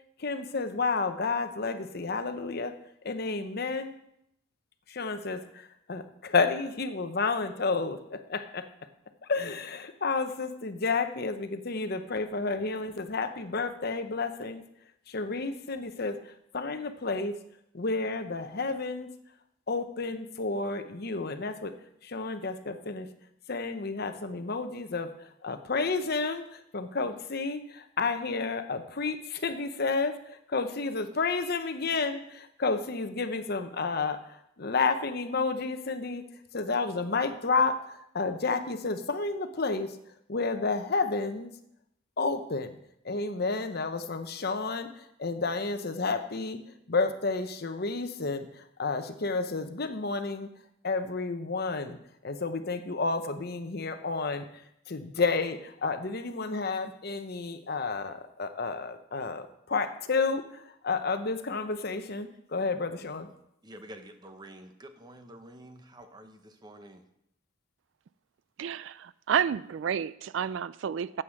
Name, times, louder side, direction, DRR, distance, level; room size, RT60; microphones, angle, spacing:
voice 1, 0.2-2.7 3.0-3.9 4.9-8.7 9.2-14.6 15.1-17.4 17.7-19.1 19.7-21.7 22.0-23.1 23.5-36.2 36.5-40.0 40.3-41.5 42.2-42.7 43.0-50.5 50.8-52.0 52.2-63.3, left 4 dB, 50° left, 9 dB, 0.8 m, -31 dB
voice 2, 63.6-67.0, right 1 dB, 20° right, 7 dB, 0.9 m, -48 dB
voice 3, 68.6-71.2, right 8 dB, 65° right, 17 dB, 0.3 m, -30 dB
9.2 x 7.9 x 6.5 m, 0.77 s
head